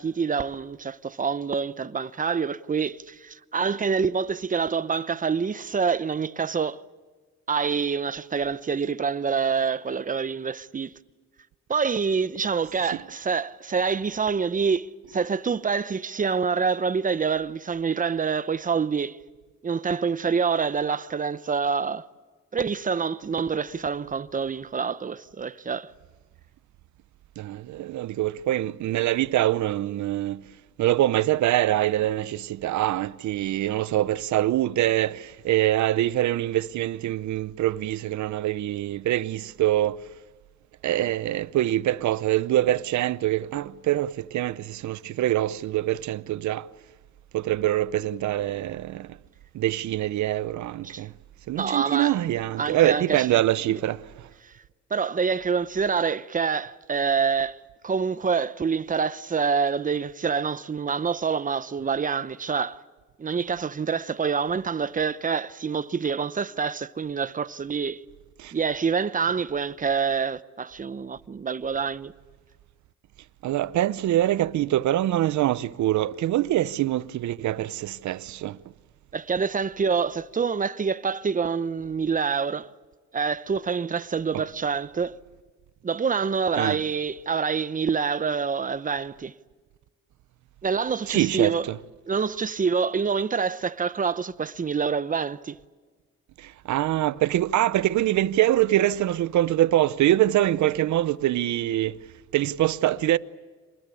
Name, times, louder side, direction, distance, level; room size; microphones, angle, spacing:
voice 1, 0.0-6.8 7.5-10.9 11.7-19.2 19.6-22.1 22.5-25.9 50.8-51.0 51.6-52.1 52.6-53.3 54.4-54.5 54.9-62.8 63.2-68.0 68.5-72.1 79.1-82.7 83.1-85.1 85.8-89.3 90.6-91.7 92.1-95.6, right 5 dB, 25° right, 0.8 m, -26 dB
voice 2, 27.4-30.5 30.8-40.0 40.8-46.7 47.3-49.2 49.5-51.1 51.5-54.3 68.4-68.5 73.4-78.6 84.3-84.4 86.6-86.8 91.1-91.8 96.4-102.0 102.3-103.2, right 13 dB, 70° right, 0.8 m, -24 dB
27.0 x 20.5 x 8.5 m
cardioid pair, 90°, 30 cm